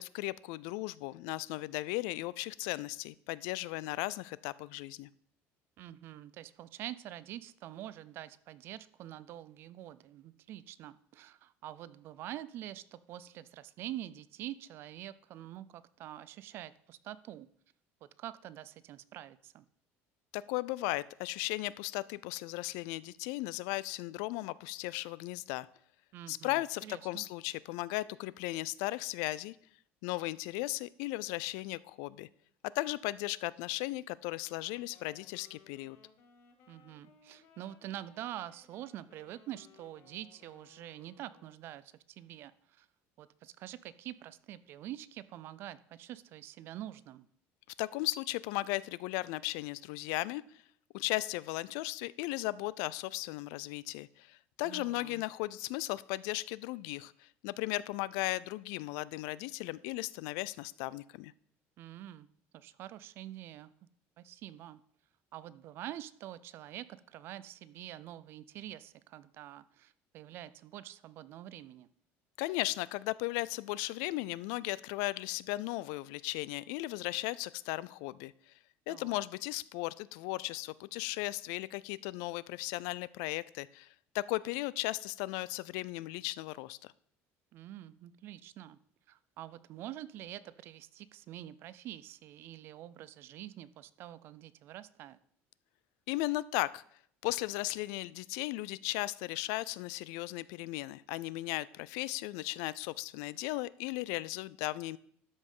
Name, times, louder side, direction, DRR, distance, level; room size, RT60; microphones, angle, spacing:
voice 1, 0.0-5.1 20.3-25.7 26.3-29.6 30.0-32.3 32.7-36.0 47.8-50.4 50.9-61.3 72.4-78.5 78.9-86.9 96.1-96.8 97.2-105.0, left 19 dB, 90° left, 20 dB, 0.4 m, -36 dB
voice 2, 5.8-17.5 18.2-19.7 26.1-27.3 36.7-42.9 43.2-47.3 54.6-55.2 61.8-62.3 62.5-63.7 64.2-64.8 65.3-71.9 78.9-79.2 87.5-88.8 89.1-95.2, right 13 dB, 45° right, 17 dB, 0.4 m, -46 dB
Wind instrument woodwind instrument, 34.5-41.6, left 5 dB, 45° left, 1.3 m, -63 dB
12.5 x 5.4 x 5.4 m, 0.64 s
cardioid pair, 170°, 5 cm